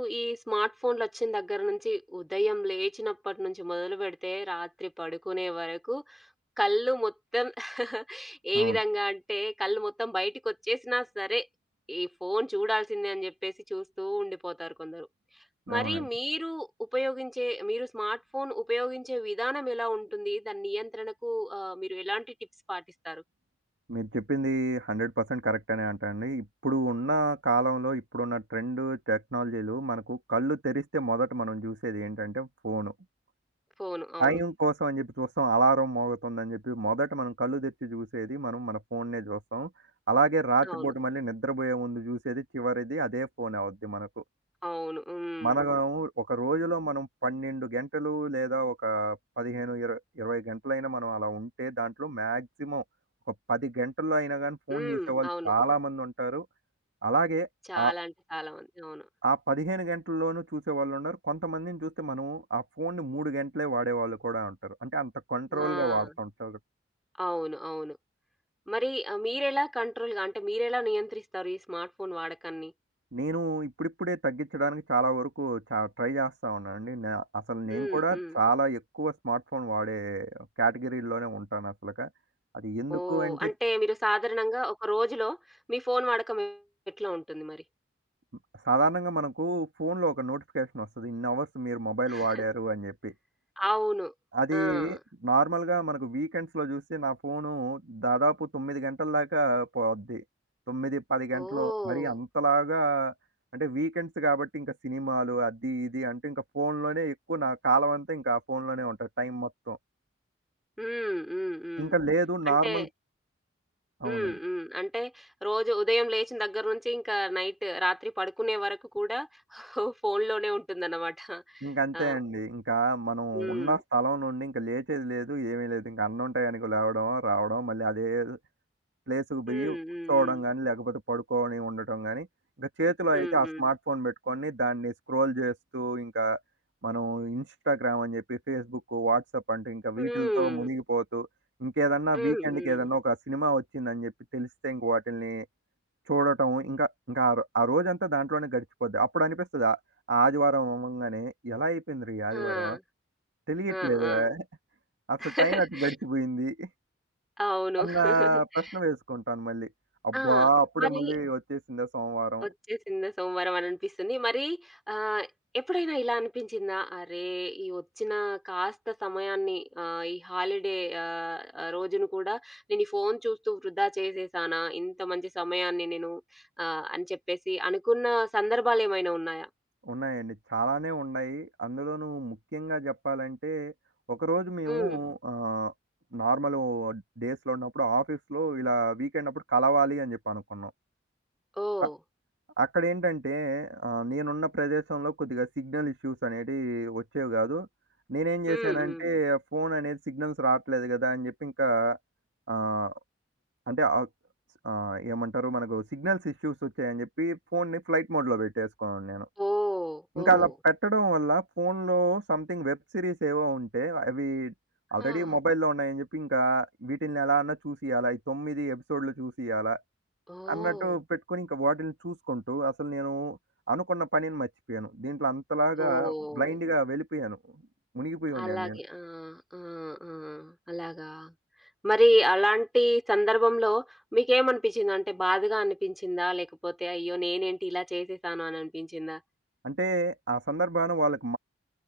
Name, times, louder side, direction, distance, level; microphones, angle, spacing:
voice 1, 0.0-6.3 6.6-11.5 11.9-15.1 15.7-22.3 22.7-23.2 33.8-34.4 40.6-40.9 44.6-45.6 54.7-55.5 57.7-59.0 65.5-66.1 67.2-68.0 68.7-72.7 77.7-78.4 82.9-85.4 85.7-87.6 92.1-92.5 93.6-94.1 94.5-95.0 101.3-102.1 110.8-111.9 112.5-112.9 114.0-122.2 123.3-123.8 129.5-130.4 133.1-133.6 140.0-140.7 142.1-142.9 152.3-152.8 153.7-154.3 155.2-155.9 157.4-158.4 160.1-160.5 160.8-161.1 162.4-179.5 184.7-185.0 191.6-192.0 198.5-199.1 209.4-210.5 215.0-215.3 220.3-221.0 225.8-226.5 228.3-231.3 231.8-239.2, equal, ahead, 2.9 m, -30 dB
voice 2, 15.7-16.1 23.9-32.9 34.2-39.7 40.1-44.2 45.4-52.8 53.5-56.5 57.0-57.5 57.8-57.9 59.2-66.6 73.1-80.3 80.6-82.1 82.5-83.5 88.7-93.1 94.3-95.0 95.2-100.2 100.7-103.1 103.5-109.8 111.8-112.9 114.0-114.3 121.6-128.4 129.1-129.8 130.1-132.3 132.6-136.4 136.8-141.3 141.6-145.5 146.1-149.8 150.1-152.8 153.5-154.4 155.1-156.7 157.8-159.7 160.0-162.5 179.9-183.7 184.1-185.7 186.1-190.7 191.8-191.9 192.6-197.7 198.1-202.0 202.5-202.9 203.7-204.1 204.6-209.3 210.2-214.5 214.9-219.8 220.5-223.4 223.7-227.4 227.9-228.8 239.6-241.4, right 3 dB, 80° right, 1.8 m, -28 dB
head